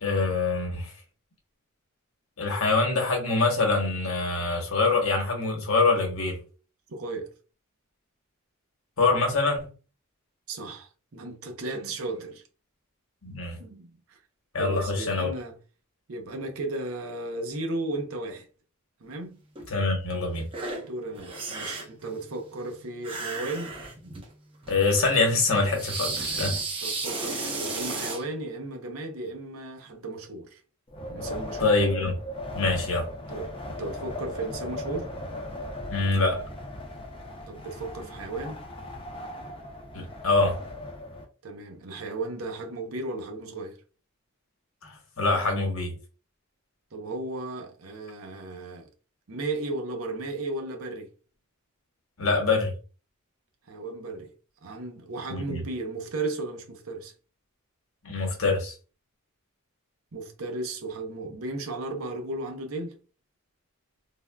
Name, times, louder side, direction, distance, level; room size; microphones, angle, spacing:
voice 1, 0.0-0.9 2.4-6.4 9.0-9.7 13.2-13.6 14.5-15.3 19.7-20.5 24.7-26.6 31.6-32.1 32.5-33.1 35.9-36.5 39.9-40.6 44.8-45.9 52.2-52.7 55.3-55.6 58.0-58.7, left 3 dB, 70° left, 1.0 m, -25 dB
voice 2, 6.9-7.3 10.5-12.4 13.6-14.2 14.6-15.6 16.1-18.5 19.0-19.4 20.8-23.7 26.8-30.6 31.1-31.7 33.3-35.1 37.5-38.6 41.4-43.8 46.9-48.9 49.3-51.1 53.7-54.3 54.6-57.1 60.1-63.0, right 2 dB, 65° right, 0.6 m, -35 dB
sound 1, 19.6-19.7 20.5-20.8 21.1-22.0 23.0-24.3 24.6-24.8 25.7-28.2, right 3 dB, 25° right, 0.6 m, -33 dB
Wind, 30.9-41.3, left 1 dB, 25° left, 0.5 m, -38 dB
3.5 x 2.1 x 2.2 m
head